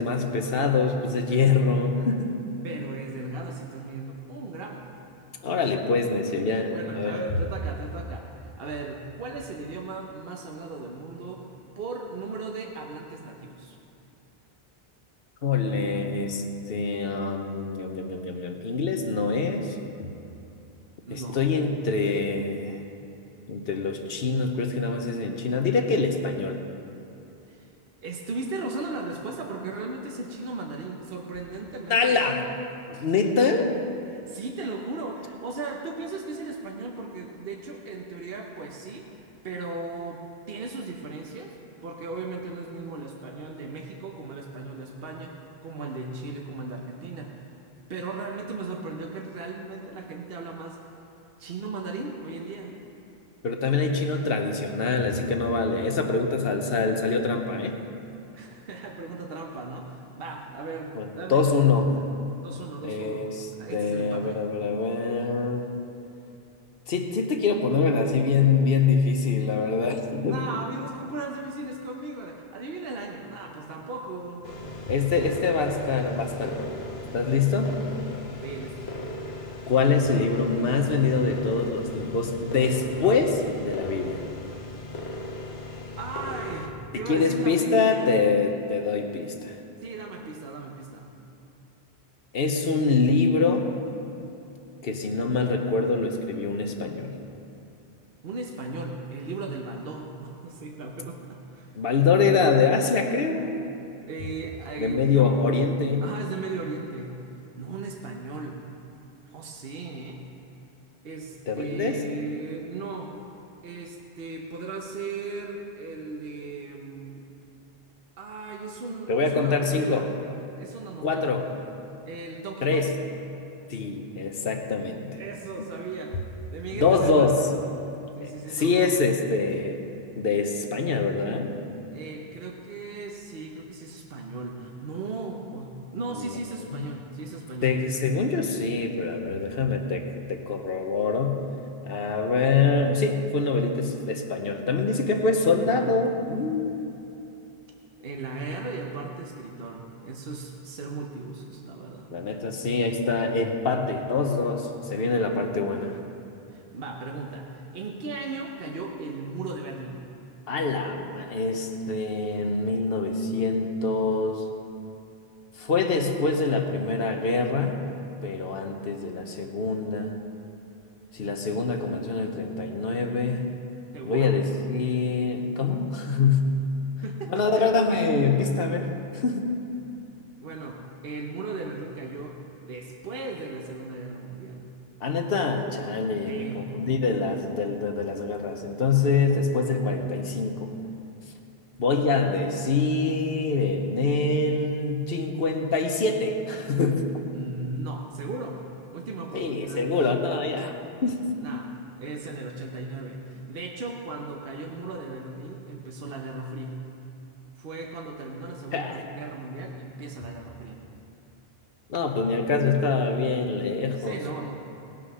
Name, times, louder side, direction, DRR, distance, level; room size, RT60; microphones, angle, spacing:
voice 1, 0.0-2.4 5.4-7.1 15.4-19.8 21.1-22.8 23.5-26.6 31.9-32.5 32.9-33.7 53.4-57.8 61.0-61.9 62.8-65.6 66.9-70.4 74.9-76.8 77.1-77.8 79.7-84.2 86.9-89.6 92.3-93.7 94.8-97.1 101.7-103.5 104.8-106.0 111.5-112.0 119.1-120.1 121.0-121.4 122.6-122.9 123.7-125.1 126.7-127.4 128.2-129.8 130.2-131.6 136.2-136.3 137.6-141.4 141.8-146.9 152.1-155.9 160.5-164.4 165.6-167.8 168.2-170.1 171.1-173.5 174.0-176.5 177.3-179.5 185.0-190.7 191.8-197.1 199.3-201.2 208.7-209.0 211.9-214.2, left 4 dB, 70° left, 4 dB, 1.2 m, -25 dB
voice 2, 2.6-4.9 6.7-11.4 11.8-13.8 21.1-21.5 27.5-27.7 28.0-32.2 34.1-47.4 47.9-50.8 51.4-52.7 58.3-62.0 62.4-63.3 63.6-64.4 70.3-74.4 78.4-78.9 86.0-88.2 89.8-91.1 98.2-101.7 104.1-105.5 106.0-107.2 107.6-108.6 109.3-110.2 111.0-113.1 113.6-117.3 118.2-120.1 120.6-121.4 122.1-123.0 125.1-126.2 126.5-127.5 128.2-129.0 131.9-138.3 145.6-145.9 148.0-152.3 155.3-156.0 156.5-160.0 173.9-174.4 177.0-177.7 180.4-182.4 182.6-184.7 186.3-186.8 197.3-199.9 201.4-206.8 207.6-210.8 214.0-214.5, right 3 dB, 70° right, 1 dB, 1.1 m, -36 dB
sound 1, 74.4-86.7, left 2 dB, 85° left, 1.4 m, -37 dB
19.0 x 6.5 x 5.5 m, 2.8 s
omnidirectional pair, 1.0 m